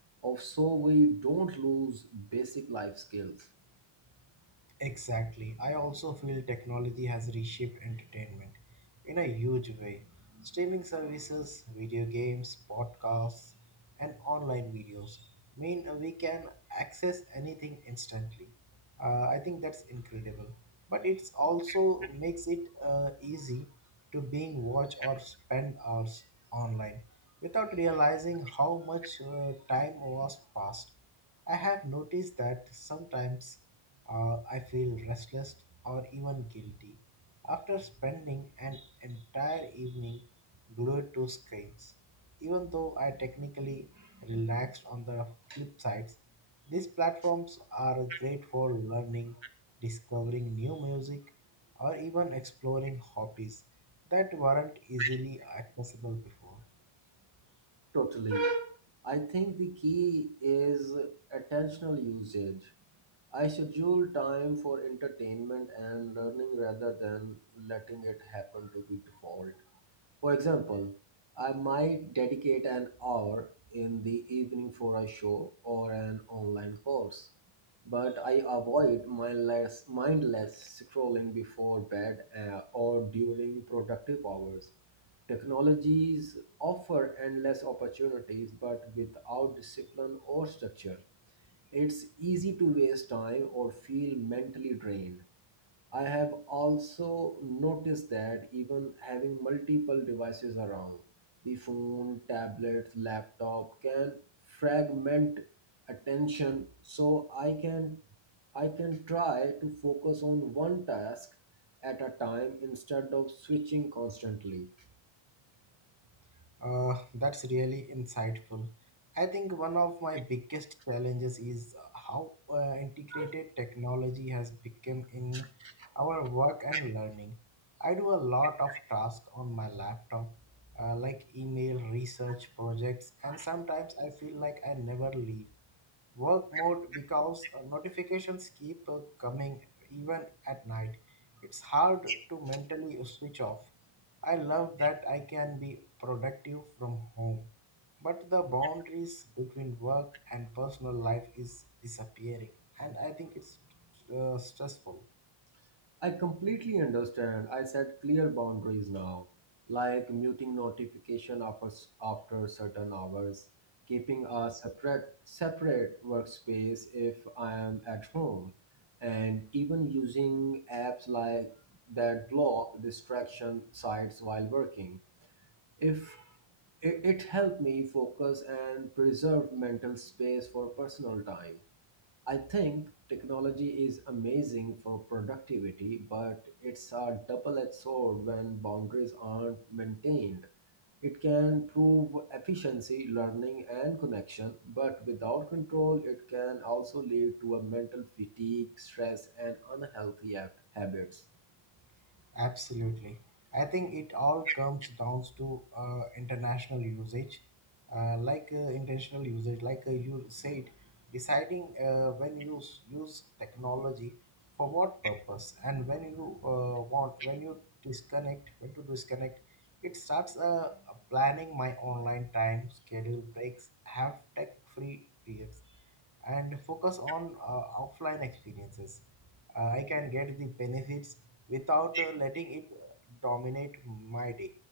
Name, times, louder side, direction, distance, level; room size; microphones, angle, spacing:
voice 1, 0.2-3.5 21.7-21.8 45.5-45.6 48.1-48.2 55.0-55.1 57.9-58.8 59.0-62.7 63.3-69.5 70.2-71.0 71.4-77.3 77.9-84.7 85.3-91.0 91.7-95.2 95.9-101.0 101.4-104.2 104.5-105.5 105.9-108.0 108.5-111.3 111.8-114.7 123.1-123.3 125.3-125.9 126.7-126.8 128.7-128.8 132.3-132.4 133.2-133.5 142.1-142.2 156.0-159.3 159.7-163.4 163.9-168.5 169.0-171.6 171.9-175.0 175.8-176.2 176.8-181.6 182.3-190.5 191.0-201.2 204.5-204.6 231.9-232.1, right 3 dB, 40° right, 0.4 m, -32 dB
voice 2, 4.8-8.5 9.0-10.0 10.3-13.5 14.0-15.2 15.6-18.5 19.0-20.5 20.9-23.7 24.1-26.2 26.5-27.0 27.4-30.8 31.5-33.5 34.1-35.5 35.8-37.0 37.4-40.2 40.7-41.9 42.4-46.1 46.7-49.4 49.8-51.2 51.8-53.6 54.1-56.6 116.6-118.7 119.1-124.6 124.8-125.5 125.9-127.3 127.8-130.3 130.7-135.5 136.2-139.6 139.9-141.0 141.5-143.6 144.2-147.5 148.0-151.6 151.8-153.6 154.1-155.0 202.3-203.2 203.5-207.4 207.9-210.7 211.1-214.1 214.6-219.3 219.8-223.5 223.8-224.5 224.8-225.0 225.3-225.5 226.2-228.9 229.5-231.1 231.5-234.5, right 1 dB, 10° right, 1.5 m, -34 dB
18.0 x 9.6 x 4.6 m
omnidirectional pair, 1.6 m